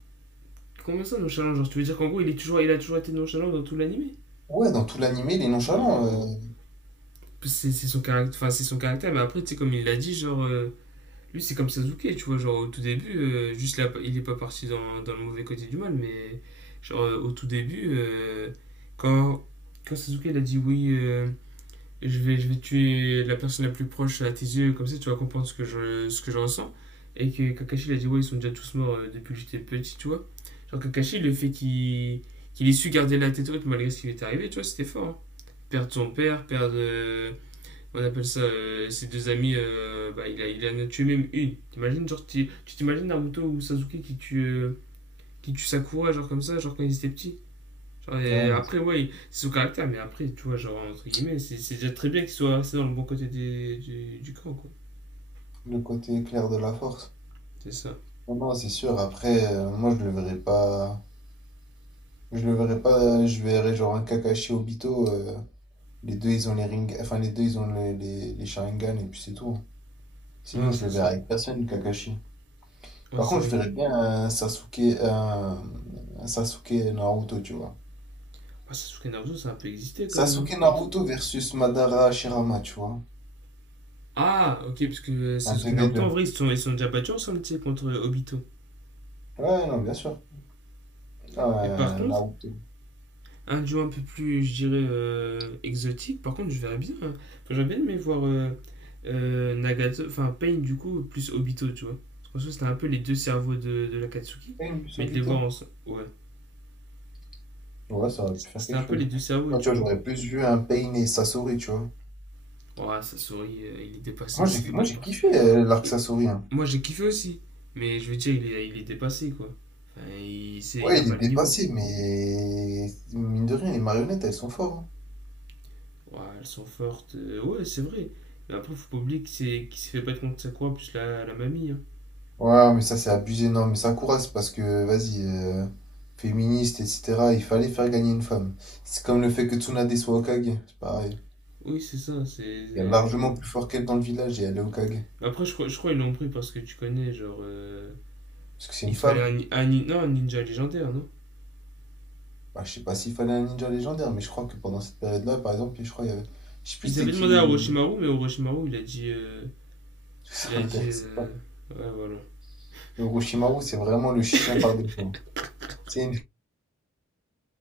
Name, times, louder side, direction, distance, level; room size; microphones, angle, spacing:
voice 1, 0.8-4.1 5.7-6.3 7.4-10.7 11.3-18.6 19.0-19.4 19.9-21.4 22.0-26.7 27.2-32.2 32.6-35.2 35.7-37.4 37.6-44.8 45.4-47.3 48.1-54.7 57.6-58.0 70.5-71.2 73.1-73.5 78.7-80.8 84.2-88.5 91.6-92.2 93.5-102.0 102.3-104.6 105.0-106.1 108.6-109.9 112.8-114.9 116.5-117.4 117.7-119.5 120.0-121.5 126.1-128.1 128.5-131.8 141.6-143.3 145.2-148.0 148.8-151.1 156.8-159.5 160.4-161.4 161.7-162.3 162.7-163.1 164.3-164.7 165.4-165.8, right 2 dB, 55° right, 0.9 m, -28 dB
voice 2, 4.5-6.5 48.2-48.6 51.1-51.2 55.6-57.1 58.3-61.0 62.3-65.4 66.0-69.6 70.5-72.2 72.8-77.7 80.1-83.0 85.5-86.1 89.4-90.4 91.3-92.3 104.6-105.4 107.9-109.0 109.5-111.9 114.3-116.5 120.8-124.8 132.4-135.8 136.2-141.2 142.7-145.0 148.7-149.3 152.5-156.3 156.7-157.7 160.3-160.9 161.2-161.3 163.0-165.1 165.9-166.2, right 1 dB, ahead, 2.1 m, -25 dB
7.0 x 2.5 x 2.8 m
head